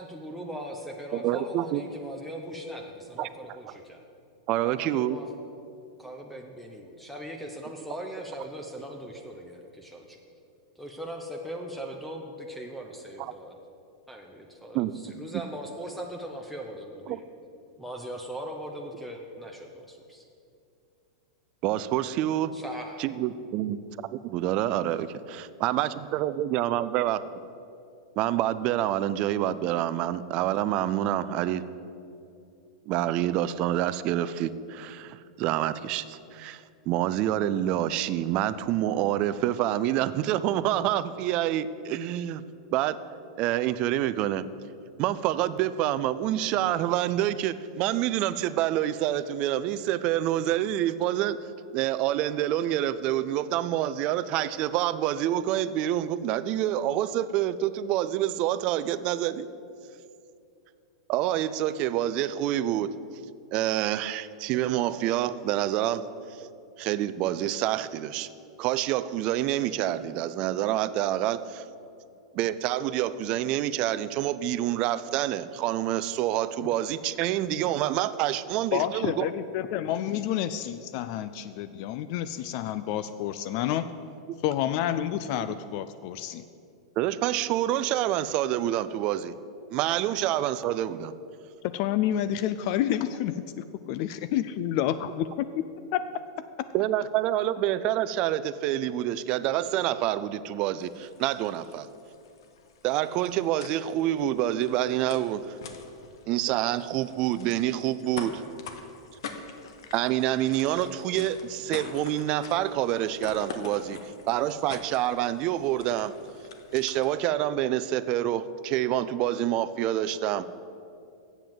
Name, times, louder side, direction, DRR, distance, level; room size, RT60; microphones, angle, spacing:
voice 1, 0.0-4.0 4.6-5.3 6.0-10.2 10.8-13.6 14.1-17.2 17.8-20.3 22.5-23.0, equal, ahead, 1 dB, 0.7 m, -39 dB
voice 2, 1.1-1.8 3.2-3.3 4.5-5.2 13.2-13.3 14.7-14.9 17.1-17.2 21.6-22.5 23.0-23.8 24.1-27.2 28.2-31.6 32.9-42.4 42.7-43.0 43.4-44.4 45.0-51.4 51.7-59.5 61.1-62.9 63.5-66.1 66.4-66.5 66.8-68.3 68.6-71.6 72.3-79.3 87.0-89.3 89.7-91.1 96.7-101.9 102.8-105.5 106.3-108.4 109.9-116.1 116.7-120.5, right 12 dB, 40° right, 14 dB, 0.4 m, -27 dB
voice 3, 78.7-83.9 84.4-86.4 91.6-95.3 95.9-96.0, left 11 dB, 50° left, 12 dB, 0.3 m, -29 dB
sound 1, 100.8-117.3, left 5 dB, 80° left, 1.0 m, -45 dB
7.8 x 6.9 x 7.5 m, 2.5 s
supercardioid pair, 140°, 2 cm